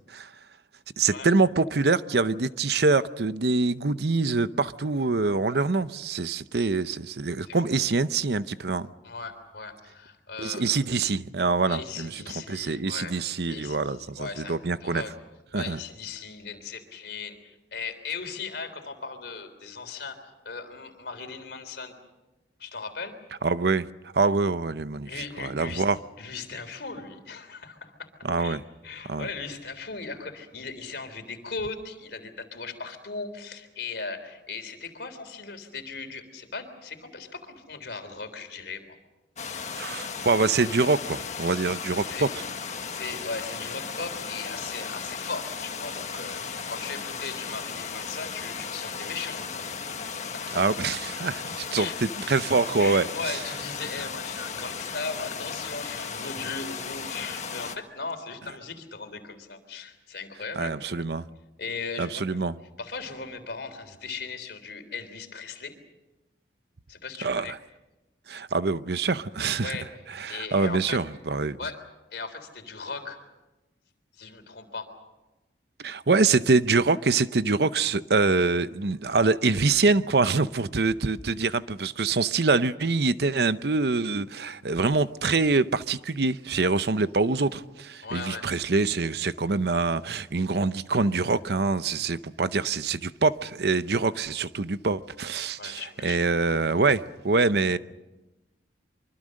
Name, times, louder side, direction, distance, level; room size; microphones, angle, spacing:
voice 1, 1.0-8.9 10.4-12.2 12.5-15.0 15.5-15.8 23.4-23.8 24.1-25.1 25.4-26.0 28.2-28.6 29.1-29.3 39.8-42.3 50.5-53.3 60.6-61.2 62.0-62.5 67.2-67.5 68.3-69.8 70.2-71.6 75.8-97.8, right 3 dB, 65° right, 0.7 m, -25 dB
voice 2, 7.4-7.9 9.0-10.7 11.7-13.2 13.4-15.1 15.5-21.9 22.6-23.2 25.1-25.9 26.2-28.1 28.4-39.0 42.0-42.3 42.9-49.8 50.3-50.4 50.9-51.0 51.7-52.0 52.8-61.1 61.6-62.2 62.8-65.7 66.9-67.5 69.6-69.9 70.3-71.0 71.6-71.8 72.1-73.2 74.1-74.9 88.0-88.5 95.6-96.3, left 4 dB, 70° left, 3.6 m, -38 dB
sound 1, 39.4-57.8, left 5 dB, 40° left, 1.5 m, -36 dB
25.0 x 25.0 x 6.5 m
head